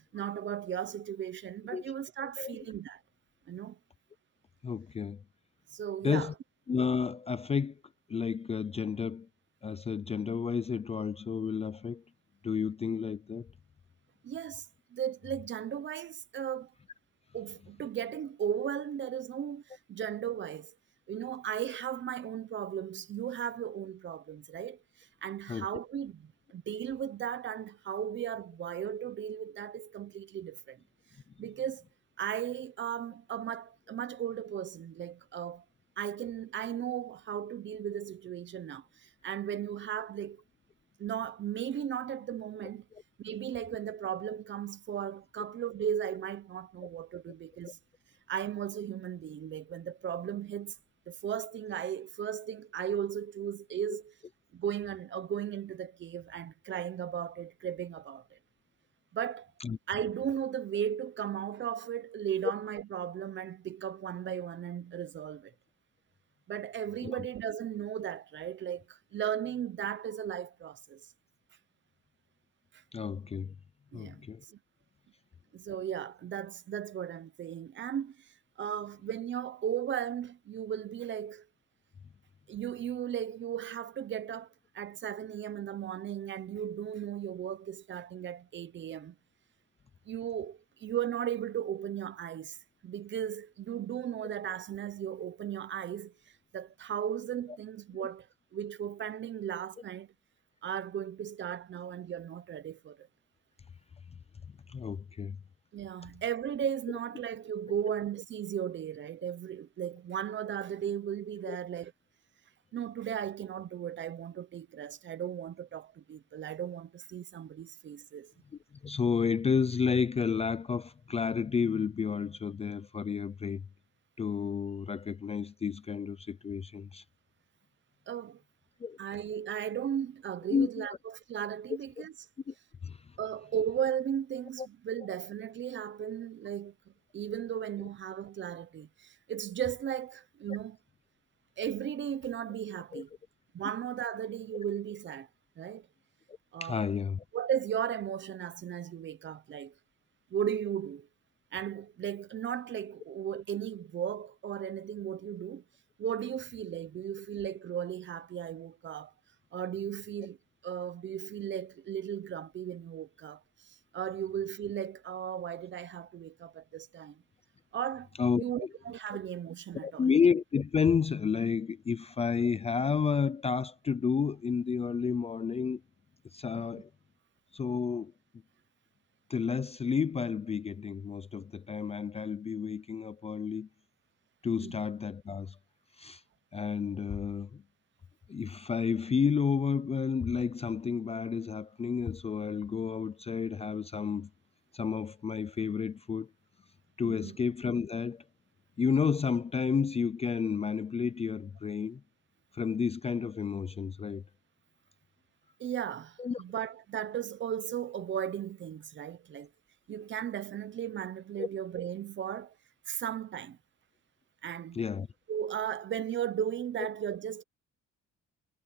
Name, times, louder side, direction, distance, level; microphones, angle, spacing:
voice 1, 0.1-3.0 3.5-3.8 5.7-6.3 14.2-16.7 17.3-20.7 21.1-30.8 31.4-31.8 32.2-35.6 36.0-40.4 41.0-42.8 43.2-47.8 48.3-50.7 51.1-54.1 54.5-58.4 59.1-59.5 59.9-65.5 66.5-71.1 72.7-72.8 73.9-74.2 74.5-74.6 75.5-78.3 78.6-81.5 82.5-84.5 84.7-89.1 90.1-92.6 92.8-96.1 96.5-98.3 98.5-100.1 100.6-103.1 105.7-111.9 112.7-118.3 128.1-128.4 129.0-132.1 133.2-136.7 137.1-140.8 141.6-143.1 143.5-145.3 145.6-145.9 146.5-146.8 147.3-149.7 150.3-151.1 151.5-155.6 156.0-159.1 159.5-160.4 160.6-167.2 167.7-168.1 168.3-170.0 176.5-176.8 184.6-184.8 197.0-197.4 205.6-209.5 209.9-212.5 212.9-213.6 214.4-214.8 215.3-217.4, right 9 dB, 40° right, 0.8 m, -36 dB
voice 2, 4.6-5.2 6.0-6.3 6.7-7.8 8.1-9.3 9.6-12.0 12.4-13.5 25.5-25.7 59.6-59.8 67.0-67.3 72.9-73.5 73.9-74.4 104.7-105.4 111.5-111.6 118.8-123.7 124.2-127.0 128.8-129.0 130.5-130.9 132.5-132.6 132.8-133.0 140.5-140.6 142.9-143.0 146.6-147.2 168.2-168.4 169.8-175.8 176.3-176.9 177.5-178.1 179.3-183.7 184.4-185.5 186.0-186.2 186.5-187.6 188.3-194.3 194.7-196.3 197.0-198.2 198.8-202.0 202.5-204.2 206.2-206.4 211.4-211.5 214.7-215.1, left 6 dB, 20° left, 0.4 m, -31 dB
cardioid pair, 180°, 31 cm